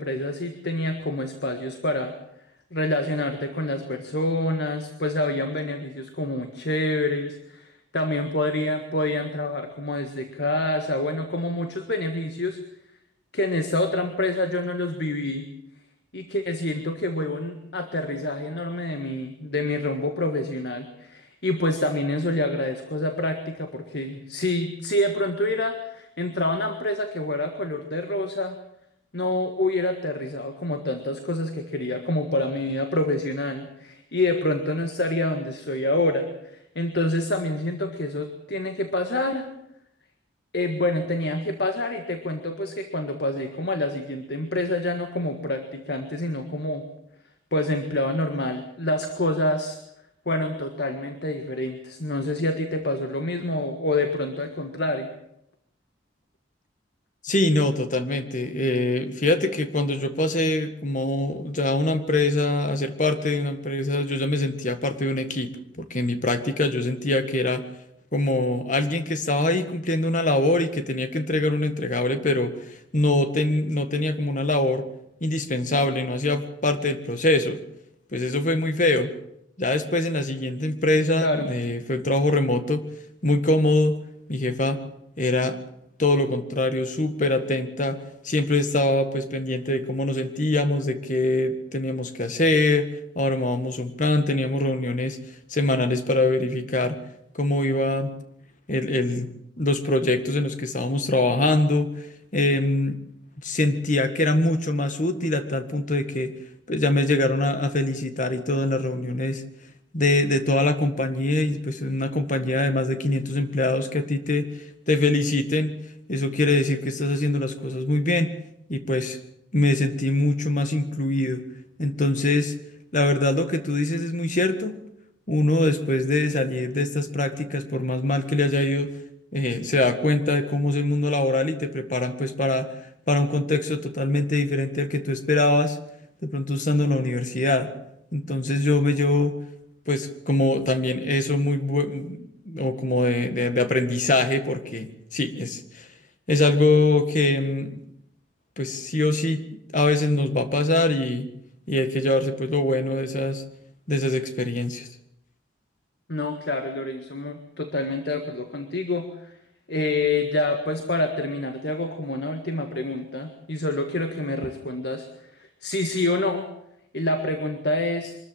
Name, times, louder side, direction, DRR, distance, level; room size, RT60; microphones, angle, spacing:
voice 1, 0.0-2.1 2.7-12.6 13.3-15.5 16.1-28.6 29.1-36.3 36.7-39.5 40.5-46.8 47.5-49.8 50.2-55.1 81.2-81.5 156.1-159.4 159.7-165.0 165.4-166.5 166.9-168.2, left 1 dB, 60° left, 6 dB, 1.7 m, -27 dB
voice 2, 57.2-65.5 65.8-67.6 68.1-74.9 75.2-77.6 78.1-79.1 79.6-82.9 83.2-84.8 85.2-85.6 86.0-88.0 88.2-95.2 95.5-97.0 97.4-98.1 98.7-99.3 99.6-102.1 102.3-103.0 103.4-106.3 106.7-109.4 109.9-114.5 114.9-115.8 116.1-118.3 118.7-119.2 119.5-121.4 121.8-122.5 122.9-124.7 125.3-128.9 129.3-132.7 133.1-135.8 136.2-137.7 138.1-139.4 139.9-145.9 146.3-147.8 148.6-149.5 149.7-151.3 151.7-153.4 153.9-154.9, left 2 dB, 40° left, 9 dB, 1.8 m, -23 dB
24.0 x 13.5 x 8.9 m, 0.77 s
head